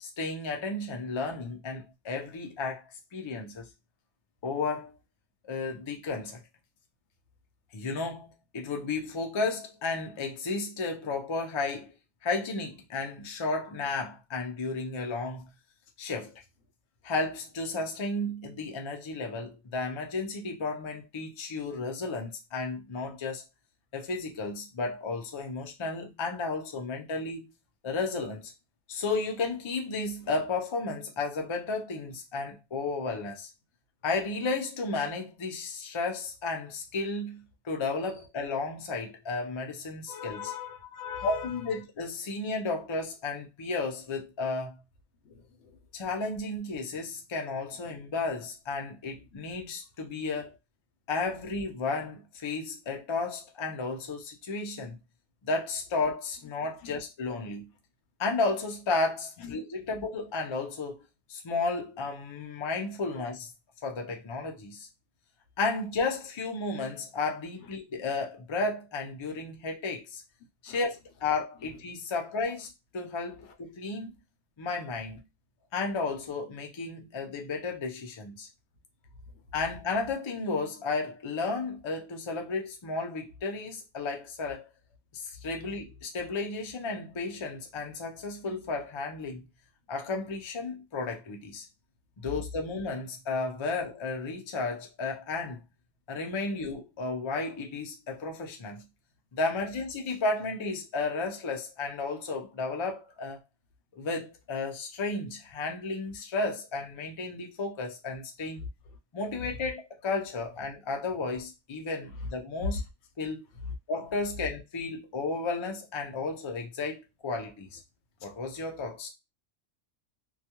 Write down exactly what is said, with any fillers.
staying attention, learning, and every experiences over uh, the concept. You know, it would be focused and exist a proper high hygienic and short nap and during a long shift helps to sustain the energy level. The emergency department teach you resilience and not just a physicals but also emotional and also mentally resilience. So you can keep this uh, performance as a better things and over wellness. I realized to manage this stress and skill to develop alongside uh, medicine skills. Talking with uh, senior doctors and peers with uh, challenging cases can also embarrass, and it needs to be a everyone face a task and also situation that starts not just lonely and also starts predictable and also small um, mindfulness for the technologies and just few moments are deeply uh, breath and during headaches shift are it is surprised to help to clean my mind and also making uh, the better decisions. And another thing was I learned uh, to celebrate small victories like ce- stabili- stabilization and patience and successful for handling accomplishing productivities. Those the moments uh, where a recharge uh, and remind you uh, why it is a professional. The emergency department is uh, restless and also developed uh, with uh, strange handling stress and maintain the focus and staying motivated culture and otherwise even the most skilled doctors can feel overwhelmed and also excite qualities. What was your thoughts?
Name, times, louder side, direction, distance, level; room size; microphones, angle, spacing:
voice 1, 0.0-3.7 4.4-4.9 5.4-6.4 7.7-11.9 12.2-15.5 16.0-16.4 17.0-23.4 23.9-27.5 27.8-28.5 28.9-33.5 34.0-40.5 41.2-44.8 45.9-50.6 51.1-55.0 55.4-57.7 58.2-61.0 61.3-63.5 63.8-64.9 65.6-70.2 70.6-74.1 74.6-75.2 75.7-78.5 79.5-84.7 85.1-89.4 89.9-91.7 92.2-95.6 96.1-98.9 99.3-103.4 103.9-108.6 109.1-112.8 113.2-113.4 113.9-117.8 118.2-119.1, left 3 dB, 45° left, 0.4 m, -33 dB
voice 2, 40.1-41.5 59.4-59.5 70.7-70.8, left 9 dB, 75° left, 0.9 m, -38 dB
2.3 x 2.3 x 2.8 m
omnidirectional pair, 1.2 m